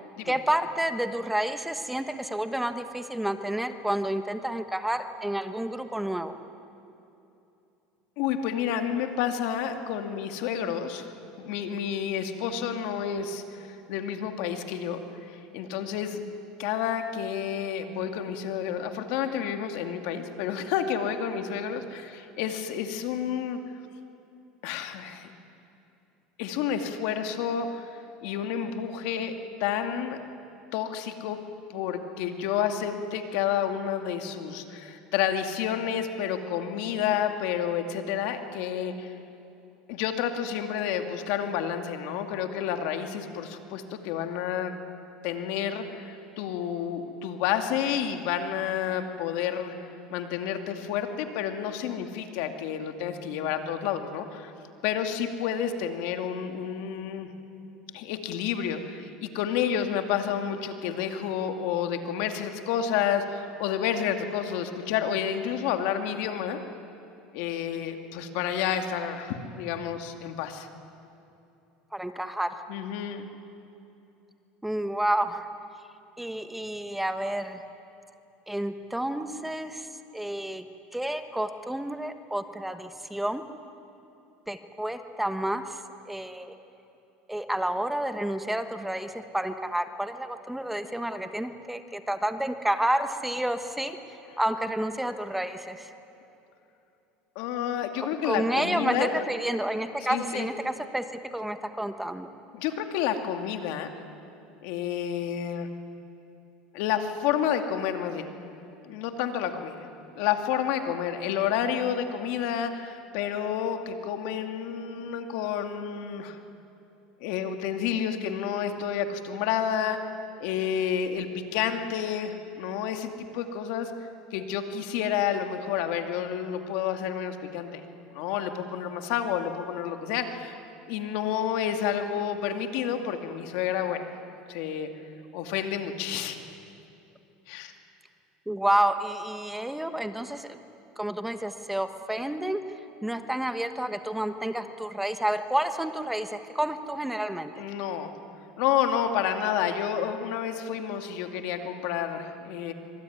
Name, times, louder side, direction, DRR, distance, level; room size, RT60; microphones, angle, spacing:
voice 1, 0.2-6.3 71.9-72.5 74.6-75.5 76.2-77.6 78.5-79.9 80.1-80.7 80.9-83.4 84.5-85.8 86.1-86.6 87.3-94.0 94.4-95.9 98.0-102.3 138.5-140.6 141.0-142.6 143.0-147.5, right 1 dB, 5° right, 8 dB, 1.3 m, -30 dB
voice 2, 8.2-11.1 11.4-15.0 15.3-16.2 16.6-23.6 24.6-25.3 26.4-29.3 29.6-30.2 30.7-31.4 31.7-39.1 39.9-44.7 45.2-54.5 54.8-57.3 57.9-66.6 67.3-70.7 72.7-73.3 97.4-99.2 100.1-100.5 102.5-103.9 104.6-105.7 106.7-108.3 108.8-109.8 110.2-116.4 117.2-120.1 120.4-127.8 128.1-130.6 130.9-134.0 134.5-134.9 135.3-136.4 137.5-137.7 147.5-148.1 148.6-152.7, left 9 dB, 75° left, 6 dB, 2.3 m, -30 dB
25.0 x 25.0 x 9.5 m, 2.8 s
supercardioid pair, 120°, 3 cm